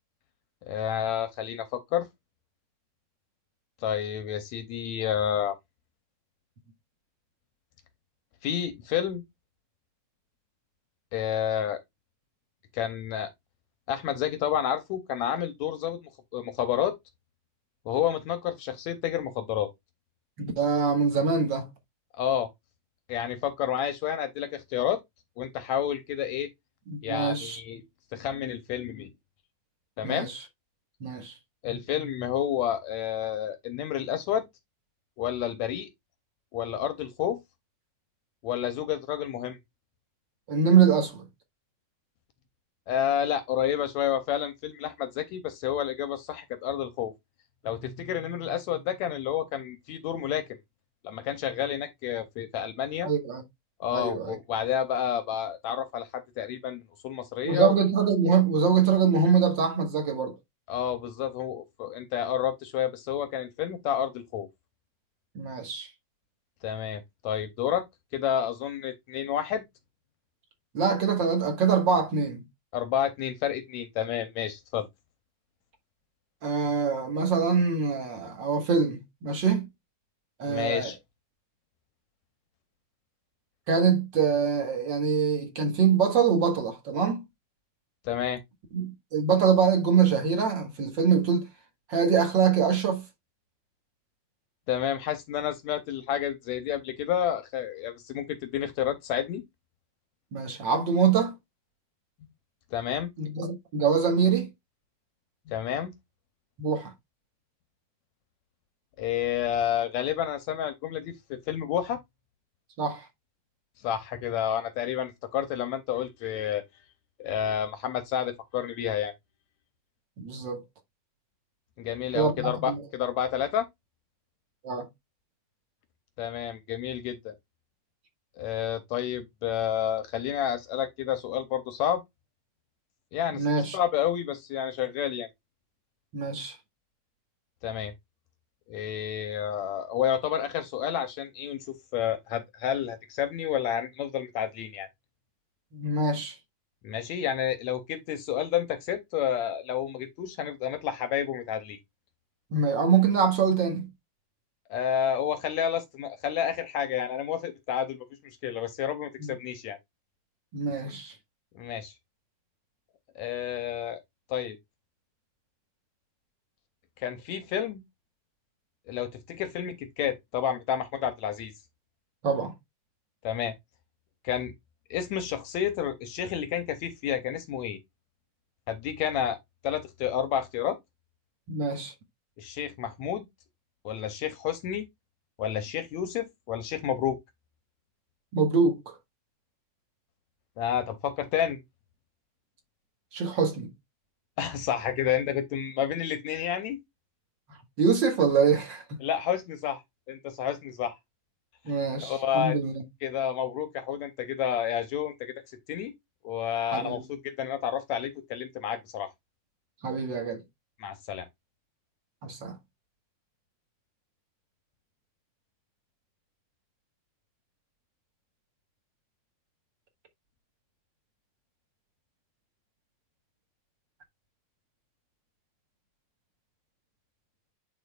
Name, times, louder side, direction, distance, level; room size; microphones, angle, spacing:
voice 1, 0.7-2.1 3.8-5.6 8.4-9.2 11.1-11.8 12.7-13.3 13.9-16.9 17.9-19.7 22.2-22.5 23.1-25.0 25.4-26.5 27.0-27.8 28.1-29.1 30.0-30.3 31.6-34.5 35.2-35.9 36.5-37.4 38.4-39.6 42.9-47.1 47.6-50.5 51.0-53.1 53.8-57.7 60.7-64.5 66.6-67.9 68.1-69.6 72.7-74.9 80.5-81.0 88.1-88.4 94.7-99.4 102.7-103.1 105.5-105.9 109.0-112.0 113.8-116.6 117.2-119.1 121.8-123.7 126.2-127.3 128.4-132.0 133.1-135.3 137.6-137.9 138.7-141.6 141.9-144.9 146.8-151.8 154.7-159.8 161.6-161.9 163.2-164.0 164.3-164.6 167.0-167.8 168.9-171.5 173.2-173.6 174.2-174.5 174.9-177.8 178.7-179.4 179.6-180.8 182.4-183.3 183.9-184.9 185.4-187.2 190.6-191.6 194.4-196.8 199.0-199.8 200.1-201.0 201.7-201.8 202.0-202.6 203.0-205.9 206.2-209.1 210.8-211.3, left 10 dB, 75° left, 1.7 m, -30 dB
voice 2, 20.4-21.7 26.9-27.6 30.0-30.4 31.0-31.3 40.5-41.3 53.0-53.4 53.9-54.4 57.4-60.4 65.4-65.9 70.7-72.4 76.4-79.7 80.4-80.9 83.7-87.2 88.7-91.5 91.9-93.0 100.3-101.3 103.2-104.5 106.6-106.9 112.8-113.1 120.2-120.6 122.1-122.8 124.6-124.9 133.3-133.8 136.1-136.6 145.7-146.4 152.5-153.9 159.2-159.3 160.5-161.2 172.2-172.5 181.5-181.9 188.3-189.0 193.1-193.7 197.8-199.0 201.7-202.8 206.7-207.0 209.8-210.4 212.2-212.6, right 6 dB, 45° right, 1.6 m, -24 dB
10.5 x 4.0 x 2.3 m
omnidirectional pair, 3.8 m